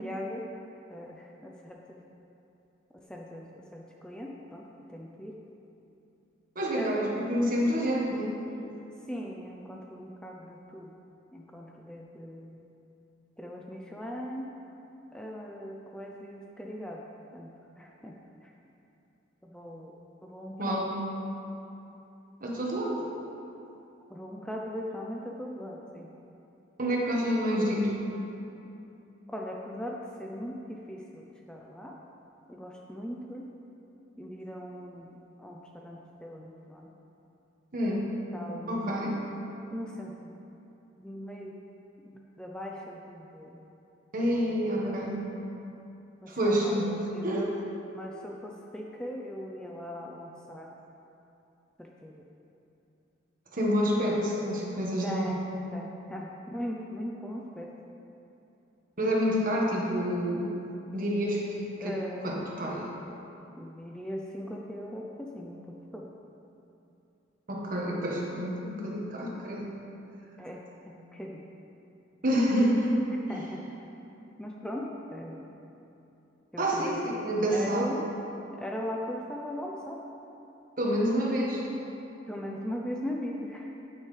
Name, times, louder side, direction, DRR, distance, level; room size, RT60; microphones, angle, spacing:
voice 1, 0.0-0.4 0.9-1.8 3.1-4.6 4.9-5.3 6.7-7.3 9.1-10.9 11.3-12.6 13.4-14.4 15.1-17.0 17.3-17.5 17.8-18.1 19.4-19.9 20.2-21.1 24.1-26.1 29.3-31.2 31.5-31.9 32.5-33.4 34.2-35.1 35.4-36.9 38.3-39.1 39.7-40.3 41.0-41.5 42.4-43.6 44.2-45.0 46.2-47.5 47.9-50.7 51.8-52.1 55.0-57.7 61.8-62.4 63.6-66.1 70.4-70.6 70.9-71.4 73.1-73.6 74.4-75.5 76.5-77.0 77.4-78.0 78.6-80.0 82.3-83.8, equal, 5° left, -2 dB, 0.5 m, -39 dB
voice 2, 6.5-8.3 20.6-21.0 22.4-23.0 26.8-27.9 37.7-38.1 38.7-39.2 44.1-45.2 46.3-46.9 47.2-47.5 53.5-55.3 59.0-60.5 60.9-62.9 67.5-69.6 72.2-73.0 76.6-77.9 80.8-81.6, equal, 50° right, -3 dB, 1.5 m, -28 dB
9.1 x 8.9 x 3.3 m, 2.8 s
head